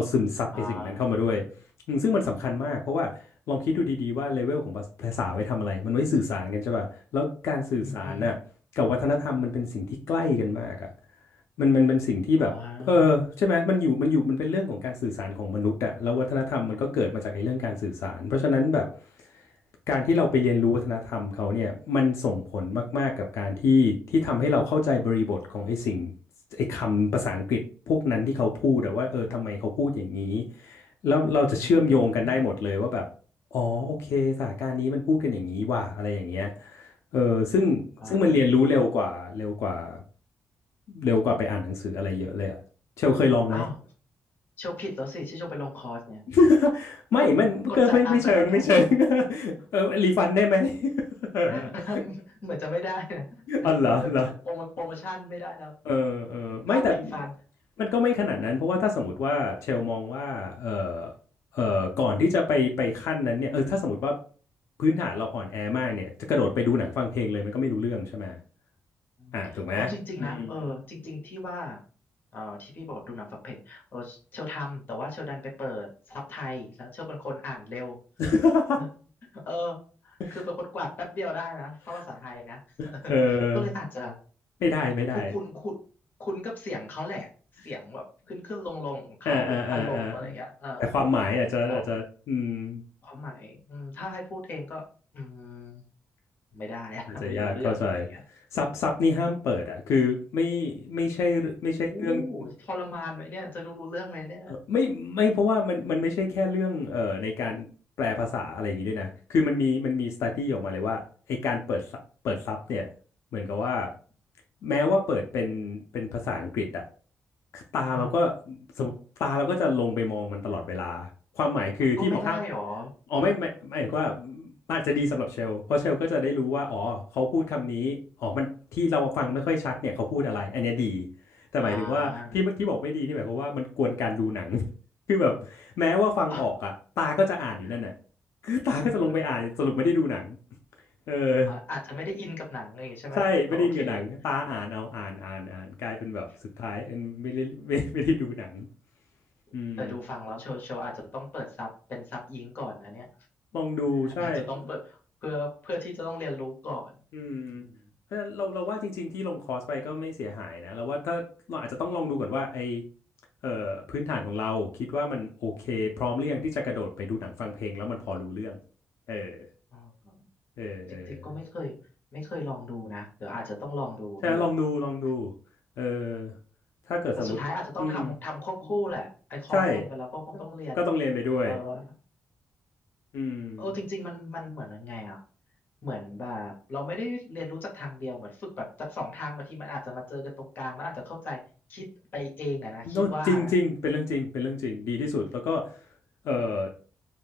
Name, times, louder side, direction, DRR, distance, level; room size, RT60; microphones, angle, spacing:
voice 1, 0.0-1.4 1.9-3.1 3.5-6.9 7.1-8.4 8.7-10.9 11.6-12.6 12.9-18.9 19.9-26.1 26.5-33.1 33.5-40.0 40.9-42.5 43.0-43.6 46.3-51.0 51.3-51.7 53.5-54.3 55.9-57.2 57.8-61.1 61.5-64.2 64.8-68.4 69.3-69.9 70.2-70.5 78.2-78.8 80.2-80.4 82.8-83.7 84.6-85.3 89.3-90.3 90.8-92.8 97.2-98.1 98.5-102.2 104.7-107.6 108.0-111.0 111.3-112.0 112.2-112.9 113.3-113.9 114.6-116.8 117.5-118.9 119.2-121.1 121.4-122.4 123.1-131.1 131.5-134.7 135.1-137.9 138.4-140.4 141.1-141.5 143.2-146.3 146.6-148.7 149.5-149.9 153.5-154.5 157.1-157.7 158.1-162.8 163.4-168.6 169.1-169.4 170.6-171.1 174.2-175.3 175.8-176.3 176.9-177.4 177.8-178.1 179.5-179.8 180.7-181.6 183.1-183.6 192.9-195.7 196.2-196.7, left 4 dB, 90° left, 2 dB, 0.4 m, -26 dB
voice 2, 0.5-1.4 7.8-8.3 12.4-13.1 31.6-32.4 38.0-38.7 43.5-43.7 44.6-46.2 47.8-48.9 51.5-55.7 56.7-57.3 69.2-71.8 72.3-78.0 78.8-78.9 79.3-79.8 80.0-82.6 82.8-84.2 85.1-85.8 86.2-87.3 87.6-90.9 91.7-91.9 93.0-94.8 95.1-95.8 96.5-98.2 101.7-104.5 117.9-118.1 122.0-122.9 131.6-132.4 136.3-136.4 138.7-139.2 141.5-143.2 143.5-144.1 149.8-153.0 154.0-156.9 157.5-157.8 169.7-170.2 170.9-171.8 172.1-174.5 177.2-180.8 181.5-181.8 183.6-185.2 185.8-191.4 191.7-191.8 192.1-193.5, left 2 dB, 45° left, 0 dB, 0.9 m, -36 dB
2.4 x 2.2 x 3.3 m, 0.40 s
wide cardioid pair, 160°, 5 cm